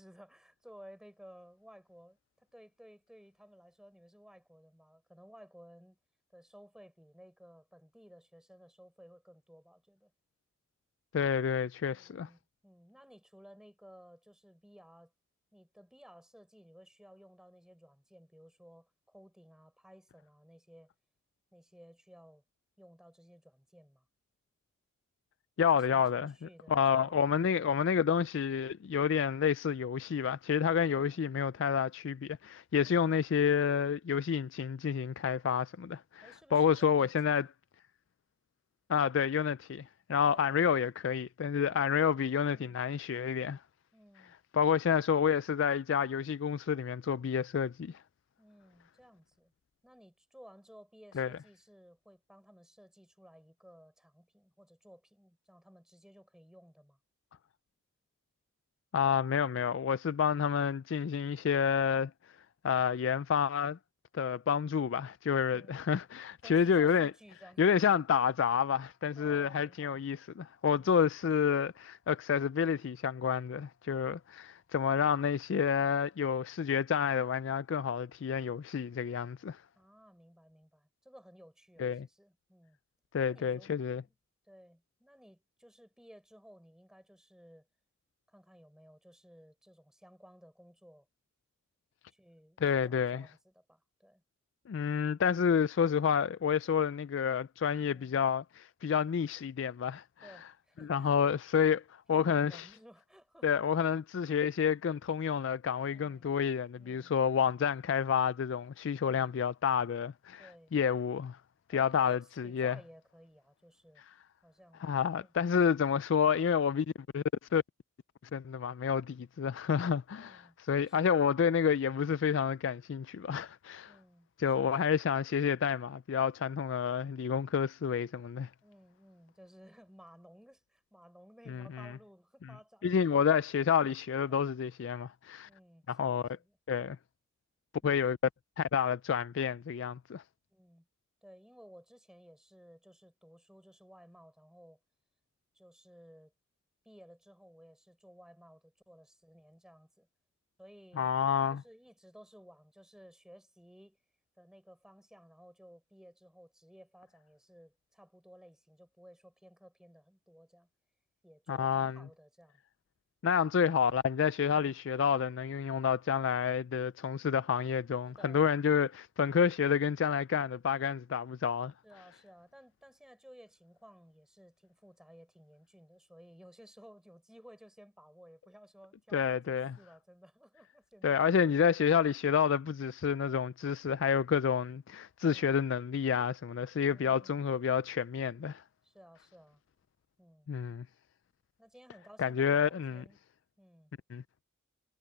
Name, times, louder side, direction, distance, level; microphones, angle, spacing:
voice 1, 0.0-6.0 6.3-10.1 11.9-15.1 15.5-20.9 21.5-22.4 22.8-24.1 25.7-27.2 30.9-31.3 32.8-33.1 36.2-37.5 40.2-40.8 43.9-44.4 48.4-49.5 49.8-57.0 65.5-65.9 66.4-67.9 69.2-70.0 70.6-70.9 79.8-82.8 83.2-83.7 84.0-84.1 84.4-87.7 88.3-91.1 92.1-94.2 97.8-98.2 100.2-101.2 102.1-103.5 105.9-106.4 106.8-107.2 109.0-109.3 110.4-110.8 111.7-114.0 114.4-114.8 115.2-115.3 120.1-121.2 123.8-125.0 128.6-133.3 134.3-134.4 135.4-136.6 140.5-140.9 141.2-144.8 145.5-146.3 146.8-150.1 150.6-151.1 151.5-154.0 154.4-160.7 161.2-162.6 168.1-168.5 171.8-181.2 185.2-185.6 186.8-187.4 188.8-189.6 190.2-190.5 191.6-193.2 193.6-193.9, equal, 5° right, 4.6 m, -57 dB
voice 2, 11.1-12.3 25.6-26.3 26.7-36.2 36.5-37.4 38.9-43.6 44.5-48.0 51.2-51.3 58.9-62.1 62.6-63.8 64.1-67.1 67.6-79.6 81.8-82.1 83.1-84.0 92.6-93.2 94.7-100.0 100.9-101.8 102.1-102.7 103.4-111.4 111.7-112.8 114.8-116.9 117.1-117.2 117.5-117.6 118.3-123.9 124.4-128.5 131.5-131.9 132.8-135.5 135.9-136.3 136.7-137.0 137.8-138.2 138.6-140.2 151.0-151.6 161.5-162.0 163.2-171.7 179.1-179.8 181.0-188.6 190.5-190.9 192.2-193.0 194.1-194.2, left 7 dB, 60° left, 0.3 m, -29 dB
head